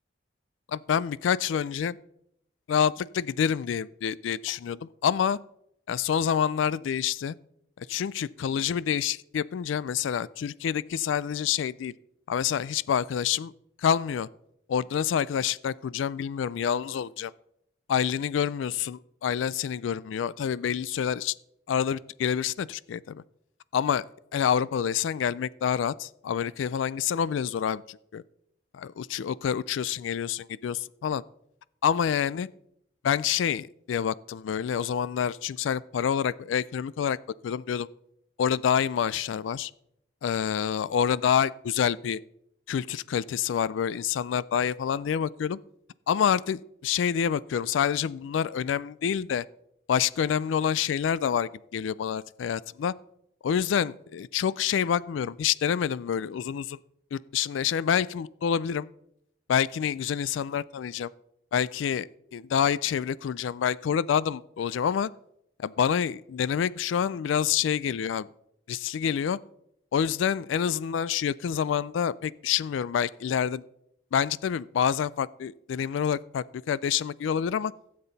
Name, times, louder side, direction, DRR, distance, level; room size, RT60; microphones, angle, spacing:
voice 1, 0.7-2.0 2.7-5.4 5.9-7.3 7.8-11.9 12.3-13.5 13.8-14.3 14.7-17.3 17.9-21.3 21.7-23.2 23.7-24.0 24.3-28.2 28.7-31.2 31.8-32.5 33.0-37.2 37.4-37.9 38.4-39.7 40.2-42.2 42.7-45.6 46.1-49.4 49.9-52.9 53.4-56.8 57.1-58.9 59.5-61.1 61.5-65.1 65.6-68.3 68.7-69.4 69.9-73.6 74.1-77.7, left 8 dB, 90° left, 21 dB, 0.3 m, -27 dB
16.0 x 7.6 x 4.0 m, 0.77 s
head